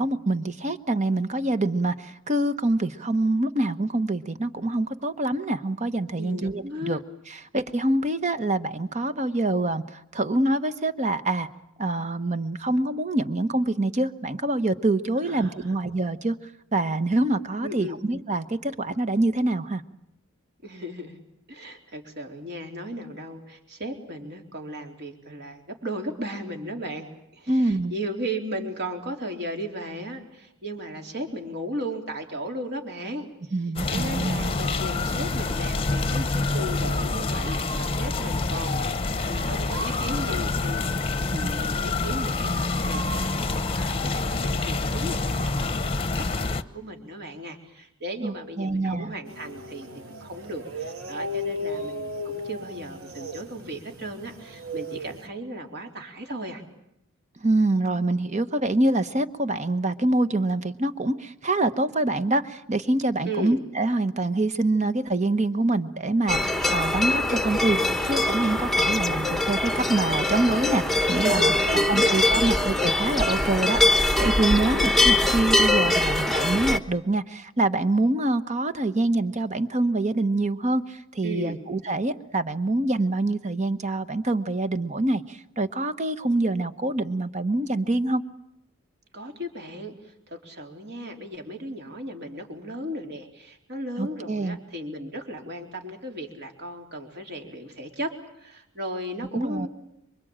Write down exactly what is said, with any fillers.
Có một mình thì khác, đằng này mình có gia đình mà, cứ công việc không lúc nào cũng công việc thì nó cũng hông có tốt lắm nè, hông có dành thời gian Ừm, cho gia đúng đình được. á. Vậy thì hông biết á là bạn có bao giờ, ờ, thử nói với sếp là, à, ờ, mình không có muốn nhận những công việc này chưa? Bạn có bao giờ từ chối làm việc À. ngoài giờ chưa? Và nếu mà có Ừm, thì ừm. hông biết là cái kết quả nó đã như thế nào ha? Thật sự nha, nói nào đâu, sếp mình á còn làm việc, gọi là, gấp đôi, gấp ba mình đó bạn. Ừm. Nhiều khi mình còn có thời giờ đi về á, nhưng mà là sếp mình ngủ luôn tại chỗ luôn đó bạn. Cho nên là nhìn sếp mình làm việc á cứ buồn nhưng mà nhìn sếp mình còn, ừm, không có ý kiến gì thì mình còn ý kiến nữa. Thì hiện tại á cái việc đúng là cái phần trách nhiệm của mình đó bạn à. Nếu như Ô mà bây kê giờ mình nha. hổng hoàn thành thì thì cũng không có được. Đó, cho nên là mình cũng chưa bao giờ mình từ chối công việc hết trơn á, mình chỉ cảm thấy là quá tải thôi à. Ừm, rồi mình hiểu, có vẻ như là sếp của bạn và cái môi trường làm việc nó cũng khá là tốt với bạn đó, để khiến cho bạn cũng có Ừm. thể hoàn toàn hy sinh, ơ, cái thời gian riêng của mình để mà, ờ, đóng góp cho công ty, chứ cũng hông có phải là làm việc theo cái cách mà chống đối nè, nghĩa là ở công ty có một môi trường khá là ô kê đó. Vậy thì nếu mà cái mục tiêu bây giờ mà bạn muốn đạt được nha, là bạn muốn, ơ, có thời gian dành cho bản thân và gia đình nhiều hơn, thì, ờ, Ừm. cụ thể á là bạn muốn dành bao nhiêu thời gian cho bản thân và gia đình mỗi ngày? Rồi có cái khung giờ nào cố định mà bạn muốn dành riêng hông? Có chứ bạn. Thực sự nha, bây giờ mấy đứa nhỏ nhà mình nó cũng lớn rồi nè, nó Ô lớn rồi á kê. thì mình rất là quan tâm đến cái việc là con cần phải rèn luyện thể chất, rồi nó Đúng cũng rồi.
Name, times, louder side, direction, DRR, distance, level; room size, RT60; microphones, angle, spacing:
voice 1, 0.0-7.0 7.3-11.5 11.8-16.4 16.7-19.8 27.5-27.9 33.5-34.5 41.3-41.5 48.2-49.1 57.4-70.8 71.1-71.5 71.9-88.2 94.0-94.6 99.3-99.7, right 2 dB, 35° right, 11 dB, 1.1 m, -25 dB
voice 2, 6.1-7.0 15.2-15.7 17.6-18.0 20.6-21.2 21.5-33.3 33.9-40.9 41.1-49.9 50.1-56.6 63.2-63.6 71.0-72.6 74.6-74.9 81.2-81.6 89.1-99.7, equal, 50° right, 3 dB, 3.9 m, -36 dB
sound 1, 33.8-46.6, left 3 dB, 25° left, 1.0 m, -27 dB
sound 2, 49.3-55.3, left 1 dB, 80° right, 2.9 m, -35 dB
sound 3, 66.3-76.8, left 2 dB, ahead, 1.1 m, -23 dB
27.0 x 24.0 x 8.8 m, 0.80 s
head